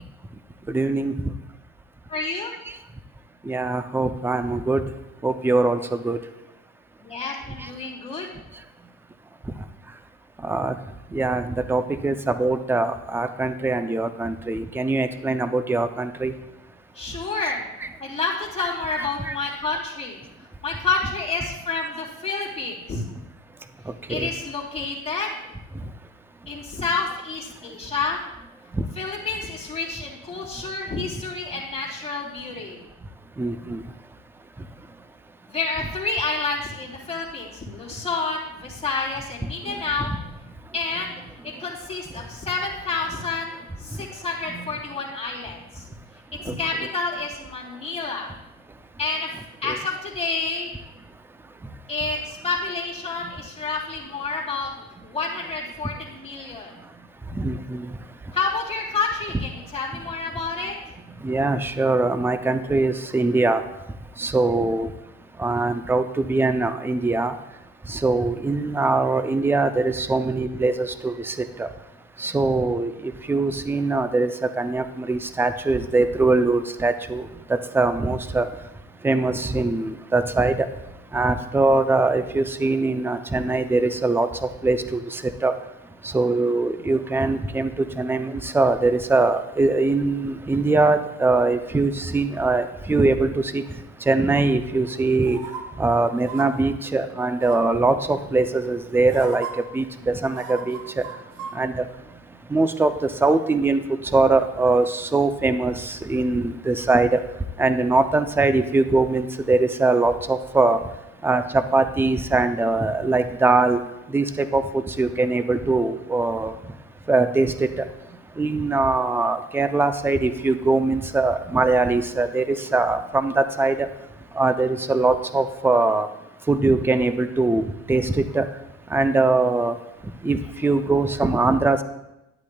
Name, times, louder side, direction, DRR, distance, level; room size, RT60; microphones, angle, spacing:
voice 1, 0.7-1.1 3.5-4.8 5.2-5.8 6.0-6.2 10.5-10.7 11.1-16.3 19.0-19.3 24.1-24.3 33.4-33.8 44.5-44.6 49.7-49.8 57.4-57.9 61.2-63.6 64.2-64.9 65.4-67.3 67.9-71.7 72.2-74.3 74.6-77.2 77.5-78.5 79.0-80.7 81.1-85.5 86.1-87.7 88.0-93.6 94.1-95.4 95.8-99.5 99.7-101.0 101.6-101.8 102.5-103.8 104.1-107.2 107.6-110.8 111.2-113.8 114.1-116.5 117.1-117.7 118.4-123.9 124.4-126.1 126.5-128.5 128.9-129.7 130.2-131.8, right 3 dB, 5° right, 10 dB, 0.4 m, -22 dB
voice 2, 2.1-2.5 7.0-8.4 16.9-17.7 18.0-20.2 20.6-23.0 24.1-25.4 26.5-28.2 28.9-32.8 35.5-40.1 40.7-45.9 46.6-48.3 49.0-49.3 49.6-50.7 51.9-56.7 58.3-60.7, left 4 dB, 15° left, -4 dB, 3.0 m, -29 dB
sound 1, 95.2-95.6 96.2-96.5 97.4-97.8 98.6-98.7 99.1-99.5 100.3-101.5 101.9-102.0, right 7 dB, 70° right, 1.3 m, -35 dB
12.0 x 8.4 x 2.3 m, 0.92 s
supercardioid pair, 100°, 36 cm